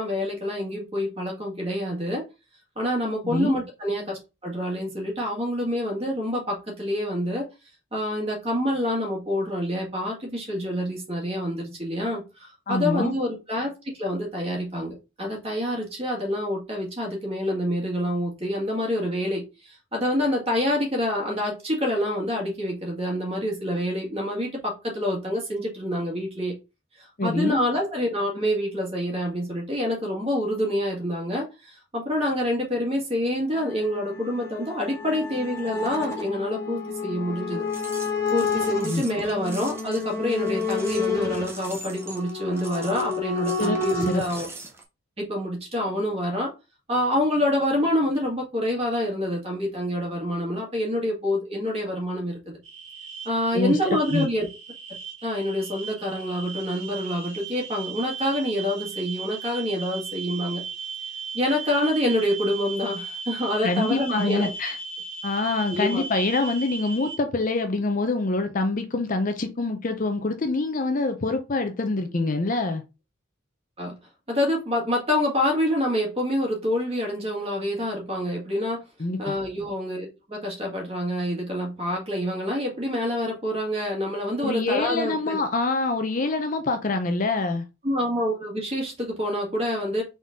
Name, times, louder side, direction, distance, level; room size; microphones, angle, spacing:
voice 1, 0.0-2.2 2.8-7.5 7.9-26.5 27.0-37.6 38.3-44.5 45.2-46.5 46.9-52.6 53.3-54.5 55.2-60.6 61.3-64.5 65.7-66.0 73.8-74.0 74.3-78.8 79.2-85.4 87.8-90.0, left 1 dB, 30° right, 1.7 m, -27 dB
voice 2, 3.2-3.5 12.7-13.1 27.2-27.6 38.8-39.0 43.6-44.2 53.5-53.8 54.1-54.3 63.6-64.8 65.2-72.8 79.0-79.3 84.4-87.6, left 3 dB, 40° left, 0.6 m, -25 dB
sound 1, 33.5-44.2, left 4 dB, 15° left, 1.0 m, -30 dB
sound 2, 37.5-44.8, right 3 dB, 10° right, 0.7 m, -43 dB
sound 3, 52.6-67.2, right 5 dB, 75° right, 1.3 m, -37 dB
4.0 x 3.8 x 3.5 m
head